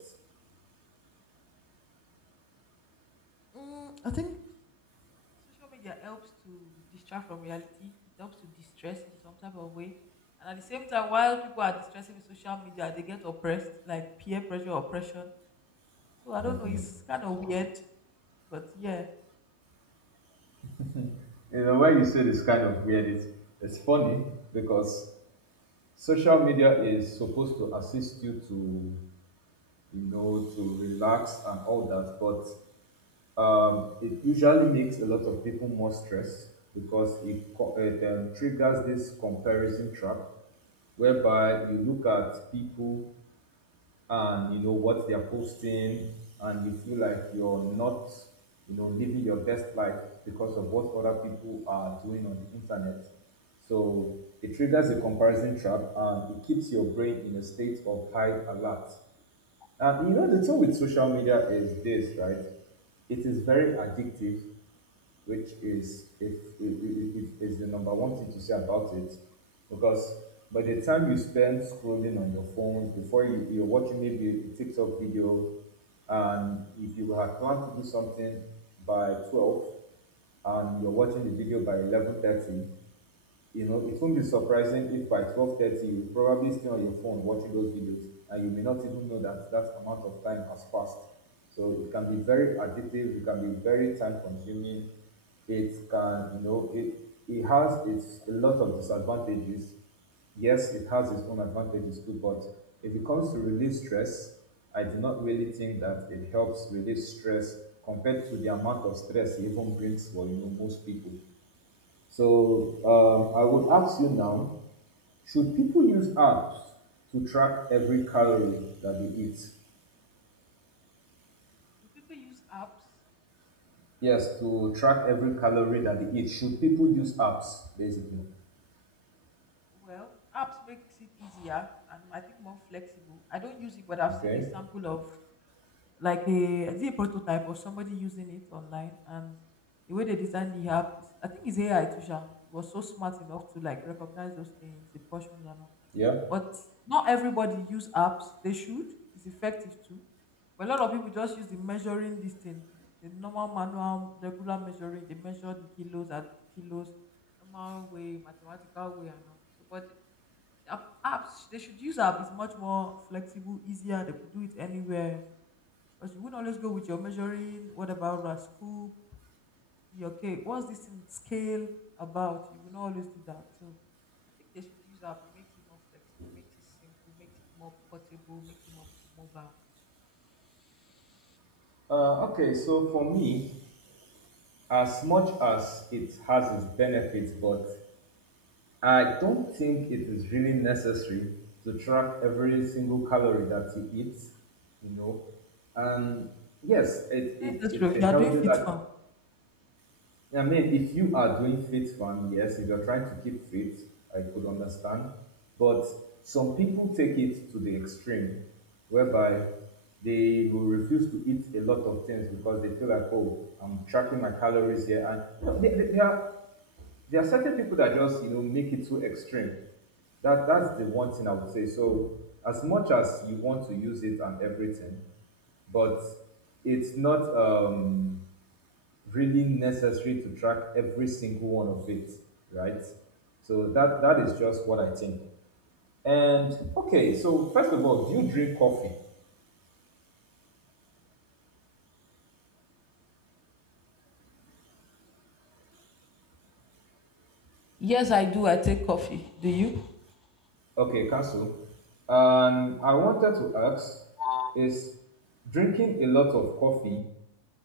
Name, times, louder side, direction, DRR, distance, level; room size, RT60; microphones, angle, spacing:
voice 1, 3.5-4.3 5.6-6.2 6.5-6.7 7.1-7.9 8.2-8.3 8.8-9.0 9.2-9.9 10.4-15.3 16.3-16.8 17.1-17.7 18.5-19.1 122.1-122.7 129.8-130.8 131.2-132.8 133.1-135.0 136.0-139.4 139.9-140.8 141.2-144.9 145.1-145.7 146.3-146.4 146.9-148.1 148.4-148.8 149.4-149.5 149.9-150.0 150.6-152.6 153.0-156.3 156.6-156.9 157.5-159.2 159.7-159.8 160.7-165.2 166.0-168.9 169.9-171.0 171.3-171.7 172.0-173.7 174.5-174.6 175.0-175.2 177.6-177.7 178.1-178.8 179.2-179.5 197.4-198.3 198.7-198.8 247.8-249.9 254.2-254.5, left 5 dB, 20° left, 9 dB, 1.0 m, -33 dB
voice 2, 16.4-16.8 20.8-21.1 21.5-23.3 23.6-25.0 26.0-28.9 29.9-32.4 33.4-36.4 36.7-40.2 41.0-43.0 44.1-46.1 46.4-48.2 48.7-50.0 50.4-52.9 53.7-54.1 54.4-58.8 59.8-62.4 63.1-64.4 65.3-69.0 69.7-70.1 70.5-75.5 76.1-78.4 78.9-79.6 80.4-82.7 83.5-90.9 91.6-94.8 95.5-96.9 97.3-98.0 98.3-99.6 100.4-102.4 102.8-104.3 104.7-107.5 107.8-111.1 112.1-114.5 115.3-116.5 117.1-119.5 124.0-128.2 134.2-134.4 145.9-146.3 176.2-176.3 181.9-183.5 184.7-187.7 188.8-191.3 191.6-194.2 194.8-195.2 195.8-196.3 196.6-197.6 197.9-198.6 200.3-203.7 204.1-205.1 205.6-206.0 206.3-208.4 208.9-209.5 210.0-216.2 217.1-219.5 220.2-222.1 222.4-225.0 225.7-226.0 226.6-228.2 229.1-232.0 232.5-232.7 233.5-235.2 236.0-238.9 250.8-251.6 252.1-254.0 254.6-254.8 255.5-257.0, right 3 dB, 45° right, 4 dB, 2.3 m, -27 dB
10.5 x 9.9 x 5.5 m, 0.75 s
figure-of-eight pair, 90°, 0 cm